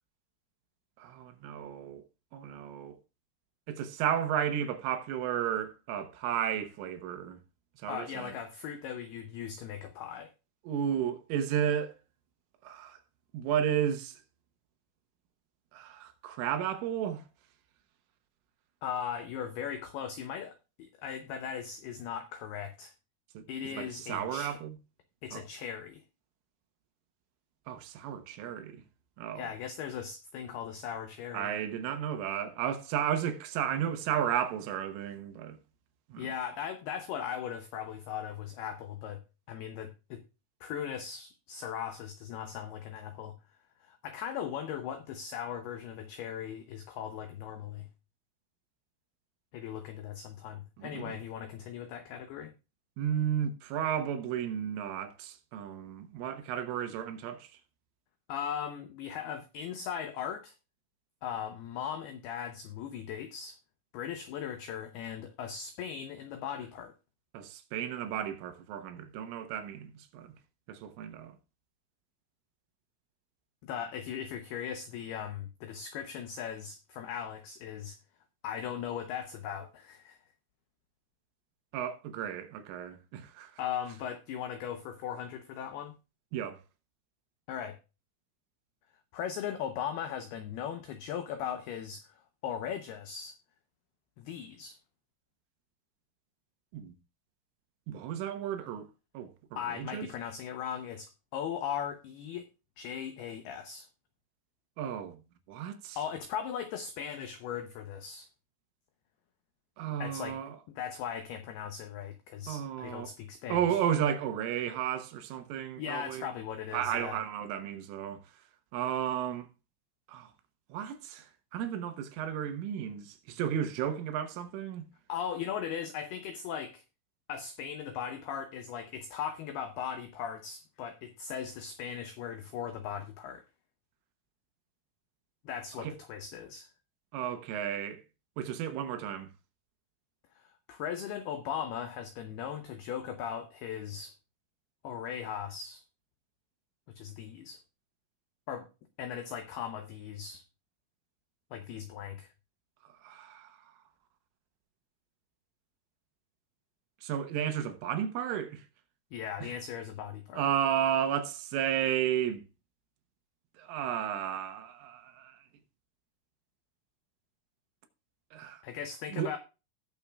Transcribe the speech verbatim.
Oh no. Oh no. It's a sour variety of a popular uh, pie flavor. Is that what Uh, you're yeah, like saying? a fruit that we you'd use to make a pie. Ooh, is it what is crab apple? Uh, you're very close. You might, I, but that is is not correct. Is it, It is it like is a sour ch apple? it's a Oh, cherry. oh, sour cherry. Oh, Yeah, I guess there's a s- thing called a sour cherry. I did not know that. I was, I was, like, so- I know sour apples are a thing, but no. Yeah, that that's what I would have probably thought of was apple, but I mean the, the Prunus cerasus does not sound like an apple. I kind of wonder what the sour version of a cherry is called like normally. Maybe look into that sometime. Anyway, you want to continue with that category? Mm, probably not. Um, what categories are untouched? Um, we have Inside Art, uh, Mom and Dad's Movie Dates, British Literature, and A Spain in the Body Part. A Spain and a body part for four hundred. Don't know what that means, but guess we'll find out. The if you if you're curious, the um the description says from Alex is I don't know what that's about. Oh, great. Okay. Um, but do you want to go for four hundred for that one? Yeah. All right. President Obama has been known to joke about his orejas, these. What was that word? Or oh, I might be outrageous? pronouncing it wrong. It's O R E J A S. Oh, what? Oh, it's probably like the Spanish word for this. It's like Uh, that's why I can't pronounce it right because I don't oh, speak oh, oh, Spanish. is it like orejas or something? Yeah, it's Probably. probably what it is. I, I don't, I Yeah. don't know what that means though. Um, oh, what? I don't even know what this category means. So he was joking about something? Oh, you know what it is? I think it's like a Spain in the body part is like it's talking about body parts, but it says the Spanish word for the body part. That's what the Okay, twist is. okay. Wait, so say it one more time. President Obama has been known to joke about his orejas, which is these, or and then it's like comma these, like these blank. So the answer is a body part? Yeah, the answer is a body part. Uh, let's say uh I guess think about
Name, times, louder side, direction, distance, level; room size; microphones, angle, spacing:
voice 1, 1.0-2.0 2.3-3.0 3.7-7.4 7.8-8.3 10.7-12.0 12.6-13.0 13.3-14.2 15.7-17.2 23.4-24.8 25.3-25.4 27.7-28.8 29.2-29.5 31.3-35.6 36.1-36.3 50.8-51.2 53.0-57.5 67.3-70.4 70.7-71.4 81.7-83.5 86.3-86.6 96.7-96.9 97.9-98.9 99.2-100.1 104.8-105.2 105.5-106.0 109.8-110.6 112.5-113.1 113.5-116.3 116.7-118.2 118.7-119.5 120.1-120.3 120.7-121.3 121.5-124.9 135.8-135.9 137.1-138.0 138.4-139.3 153.0-153.5 157.0-158.6 159.4-159.5 160.4-162.4 163.6-165.4 168.3-168.6 169.1-169.4, right 9 dB, 80° right, 3.6 m, -33 dB
voice 2, 7.9-10.3 18.8-22.9 23.5-24.6 25.2-26.0 29.4-31.5 36.2-39.2 39.5-40.2 40.6-43.4 43.8-47.9 49.5-52.5 58.3-60.5 61.2-63.6 63.9-66.9 73.6-78.0 78.4-80.2 83.6-86.0 87.5-87.8 89.1-92.0 92.4-93.3 94.2-94.8 99.6-102.5 102.8-103.9 106.0-108.3 110.0-110.4 110.7-113.8 115.8-117.2 125.1-126.8 127.3-133.4 135.4-136.7 140.4-144.1 144.8-145.8 146.9-147.6 148.5-148.7 149.0-150.4 151.5-152.3 159.1-160.5 168.6-169.4, left 8 dB, 85° left, 2.2 m, -38 dB
18.0 x 7.1 x 2.3 m
omnidirectional pair, 5.8 m